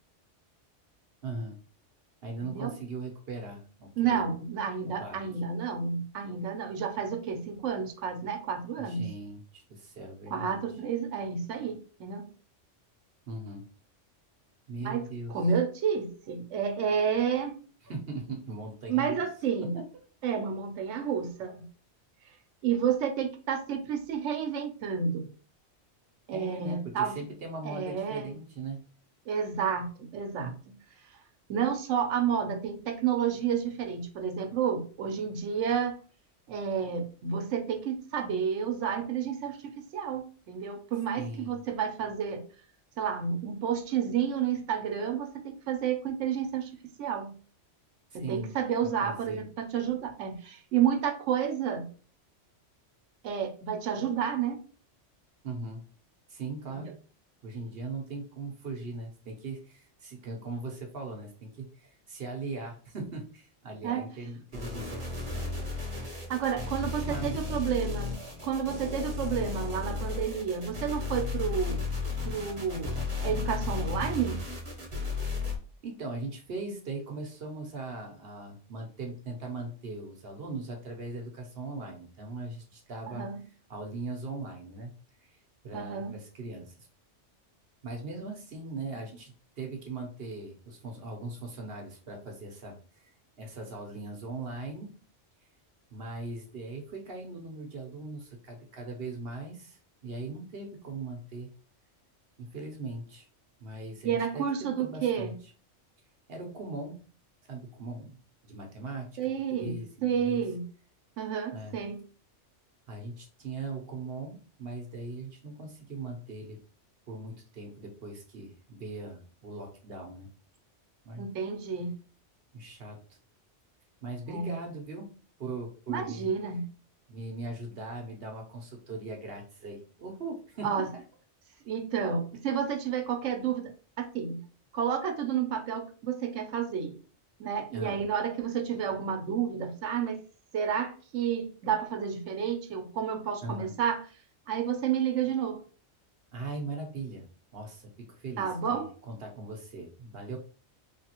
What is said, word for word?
Aham. Ainda não entendeu? conseguiu recuperar o que Não, o, o ainda, ainda baque. não, ainda não. E já faz o quê? Cinco anos quase, né? Quatro anos. Gente do céu, Quatro, verdade. três, é isso aí, entendeu? Uhum. Meu Mas, como Deus. eu disse, é, é... Mas Montanha-russa. assim, é uma montanha-russa. E você tem que estar sempre se reinventando. É, né? É, Porque tá, sempre tem uma moda é, diferente, né? exato, exato. Não só a moda, tem tecnologias diferentes. Por exemplo, hoje em dia, é, você tem que saber usar a inteligência artificial, entendeu? Por mais que Sim. você vai fazer, sei lá, um postzinho no Instagram, você tem que fazer com inteligência artificial. Você tem que Sim, saber para usar, por exemplo, fazer. para te ajudar. É. E muita coisa é, vai te ajudar, né? Uhum. Sim, claro. Entendeu? Hoje em dia não tem como fugir, né? Você tem que, se, como você falou, né? Você tem que se aliar, aliar a É. inte- inteligência artificial. Agora, quando você teve o Mas, problema, quando você teve o problema lá na pandemia, você não foi pro, pro educação online? então, a gente fez, daí começamos a, a manter, tentar manter os alunos através da educação online. Então, a gente dava Aham, aulinhas online, né? Para aham, as crianças. Mas mesmo assim, né, a gente teve que manter os fun- alguns funcionários para fazer essa, essas aulinhas online, mas daí foi caindo o número de alunos cada, cada vez mais, e aí não teve como manter, infelizmente. Mas a e gente era até curso tentou do quê? bastante. Era o Kumon, sabe o Kumon? De matemática, Sei, português, inglês, sei. Aham, né? sei. A gente tinha o Kumon, mas daí a gente não conseguiu manter ele por muito tempo depois que veio o lockdown, né? Mas Entendi. chato. Mas É. obrigado, viu? Por, por me, Imagina. me, me ajudar, me dar uma consultoria grátis aí. Uhul! Ó, então, se você tiver qualquer dúvida, assim, coloca tudo no papel que você quer fazer, né? E aí, Aham, na hora que você tiver alguma dúvida, você, ah, mas será que dá para fazer diferente? Ou como eu posso aham. começar? Aí você me liga de novo, Ai, maravilha. Nossa, fico tá feliz de bom? contar com você. Valeu.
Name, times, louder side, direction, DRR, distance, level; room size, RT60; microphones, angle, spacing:
voice 1, 1.2-1.6 2.2-4.2 4.9-5.2 8.8-10.6 13.3-13.6 14.7-15.3 17.8-19.3 19.6-19.7 26.3-28.8 41.2-41.6 48.2-48.5 49.0-49.4 55.4-55.8 56.3-56.9 57.4-65.5 67.0-67.6 75.8-83.2 83.7-84.9 85.2-85.4 85.6-86.9 87.8-93.1 93.4-94.9 95.9-101.5 102.4-103.2 103.6-105.3 106.3-107.0 107.5-108.2 108.4-109.1 109.5-110.4 111.5-111.8 112.9-116.6 117.1-120.3 121.0-121.3 122.5-123.0 124.0-125.1 125.4-126.3 127.1-131.0 137.7-138.0 143.4-143.7 146.3-147.3 147.5-150.4, right 3 dB, 60° right, 2 dB, 0.9 m, -40 dB
voice 2, 2.4-2.7 4.0-9.1 10.3-12.2 14.8-15.0 15.3-17.6 18.9-19.8 20.2-21.7 22.6-25.3 26.3-27.2 27.6-28.3 29.3-30.7 31.5-35.9 36.5-39.6 39.9-42.4 43.0-46.7 47.0-47.3 48.1-51.9 53.2-54.6 56.7-56.9 63.8-64.0 66.3-71.8 72.2-74.4 83.1-83.4 85.7-86.1 104.0-105.3 109.2-110.7 111.2-112.0 121.2-121.9 124.3-124.5 125.9-126.7 130.6-130.9 131.7-133.7 134.0-134.4 134.7-137.0 137.4-140.2 140.5-144.1 144.5-145.6 148.4-148.9, right 7 dB, 90° right, 6 dB, 1.0 m, -30 dB
sound 1, 64.5-75.6, left 4 dB, 30° right, 1.0 m, -34 dB
3.3 x 3.0 x 2.8 m, 0.39 s
omnidirectional pair, 1.2 m